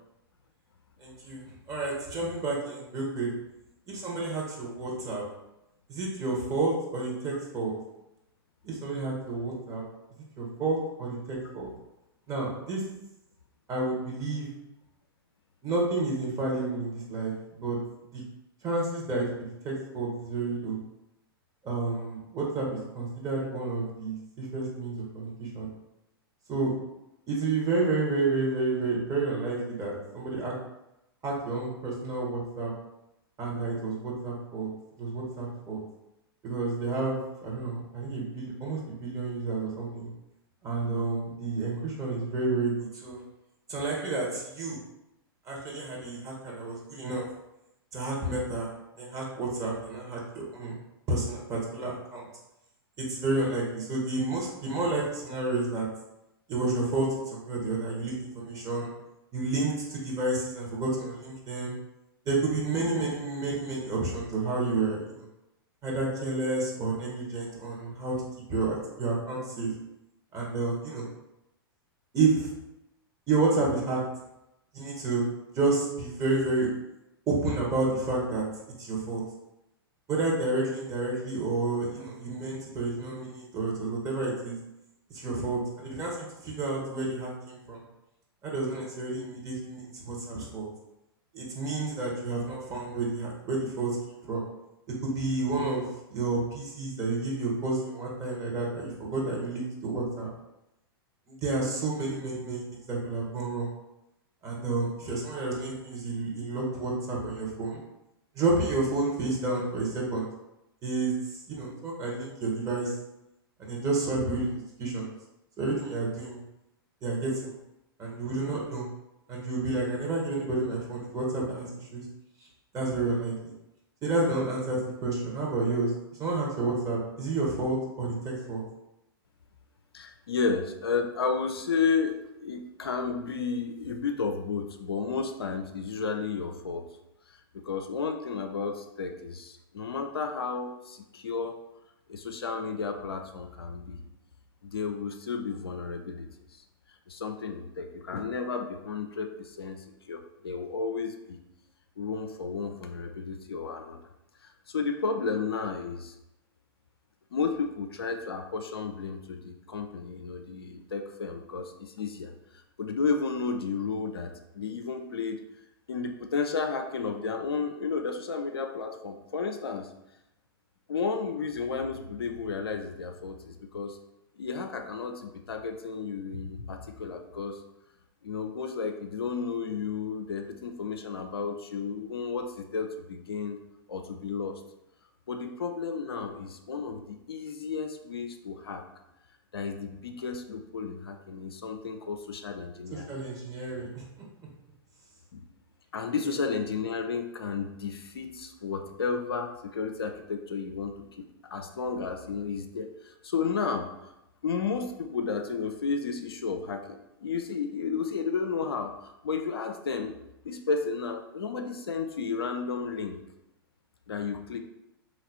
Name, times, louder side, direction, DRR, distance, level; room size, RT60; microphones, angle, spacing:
voice 1, 1.0-3.3 3.9-5.2 5.9-7.7 8.6-9.8 10.4-11.7 12.3-12.8 13.7-14.5 15.6-17.3 17.6-17.8 18.1-18.2 18.6-20.8 21.6-25.7 26.5-26.7 27.3-30.5 31.2-32.7 33.4-34.7 35.0-35.8 36.4-40.1 40.6-43.2 43.7-44.8 45.4-47.3 47.9-48.7 49.0-50.8 51.1-52.3 53.0-55.9 56.5-58.9 59.3-61.8 62.2-65.3 65.8-68.2 68.5-69.7 70.3-71.1 72.1-72.5 73.3-74.0 74.7-75.3 75.5-76.7 77.3-78.4 78.8-79.2 80.1-84.6 85.1-87.8 88.4-90.6 91.3-94.4 95.0-100.3 101.3-103.7 104.4-107.8 108.3-110.3 110.8-111.1 111.5-112.9 113.6-115.1 115.6-116.4 117.0-117.5 118.0-118.9 119.3-122.0 122.7-123.5 124.0-125.9 126.2-128.6 192.9-194.2, right 3 dB, 25° right, -3 dB, 1.6 m, -30 dB
voice 2, 129.9-136.8 137.5-141.6 142.1-144.0 144.6-146.3 147.1-151.4 152.0-154.0 154.4-156.1 157.3-162.3 162.8-165.4 165.9-169.9 170.9-174.0 174.4-177.6 178.2-183.6 183.9-184.6 185.3-188.8 189.5-193.1 195.3-195.4 195.9-203.9 204.4-210.2 210.4-213.2 214.1-214.6, left 5 dB, 75° left, 6 dB, 0.5 m, -32 dB
4.1 x 3.1 x 4.1 m, 0.90 s
figure-of-eight pair, 100°, 13 cm